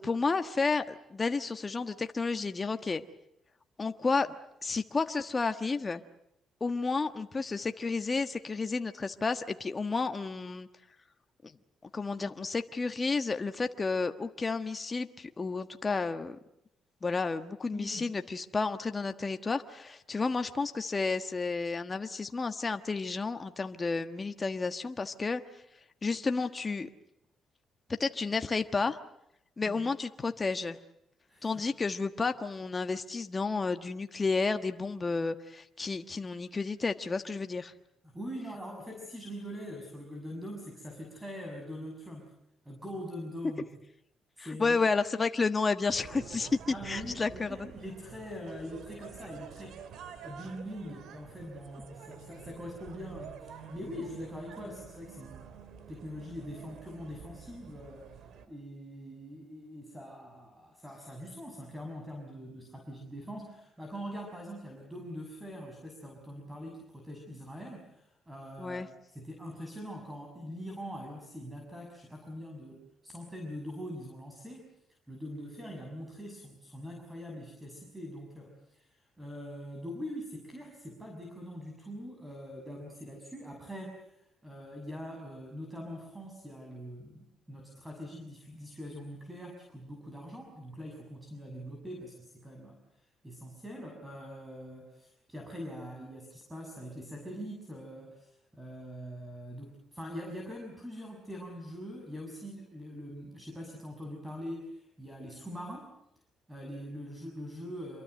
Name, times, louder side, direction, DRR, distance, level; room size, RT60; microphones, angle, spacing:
voice 1, 0.0-3.0 3.8-4.3 4.6-6.0 6.6-10.7 11.4-11.5 11.9-16.4 17.0-25.4 26.0-26.9 28.0-29.0 29.6-30.8 31.4-37.7 44.4-46.5 46.8-47.7 68.6-68.9, left 4 dB, 30° left, 8 dB, 1.4 m, -31 dB
voice 2, 17.7-18.1 29.7-29.8 31.3-31.6 38.0-42.3 42.6-43.6 44.4-44.8 46.7-49.8 50.2-55.5 55.7-58.1 58.5-74.7 75.1-92.8 93.2-105.9 106.5-108.0, equal, 10° right, 2 dB, 6.5 m, -43 dB
sound 1, 45.9-58.5, right 7 dB, 75° right, 3.1 m, -48 dB
27.5 x 23.5 x 7.8 m, 0.80 s
cardioid pair, 90°, 0 cm